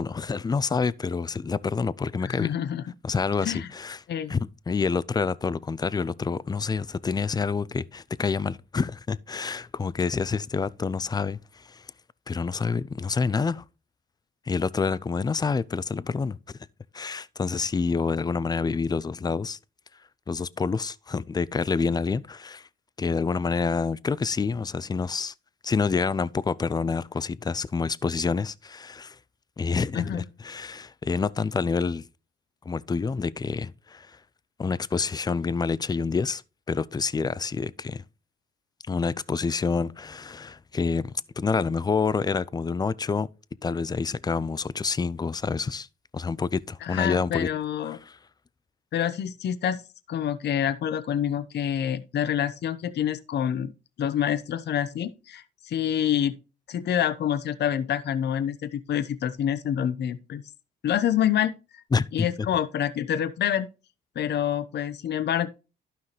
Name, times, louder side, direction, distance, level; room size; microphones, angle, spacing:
voice 1, 0.0-2.5 3.0-4.0 4.3-11.9 12.3-13.6 14.5-16.4 16.9-19.6 20.3-22.7 23.0-25.3 25.6-29.2 29.6-32.1 32.7-34.2 34.6-36.4 36.7-38.0 38.9-43.3 43.6-45.9 46.1-47.5 47.8-48.2 61.9-62.3, left 5 dB, 20° left, 0.4 m, -27 dB
voice 2, 2.2-2.8 3.4-3.7 4.1-4.3 29.9-30.2 46.8-48.0 48.9-49.8 50.1-53.7 54.0-56.3 56.7-60.4 60.8-61.8 62.1-63.7 64.2-65.5, left 9 dB, 60° left, 0.8 m, -27 dB
12.0 x 5.6 x 3.2 m
cardioid pair, 90°, 20 cm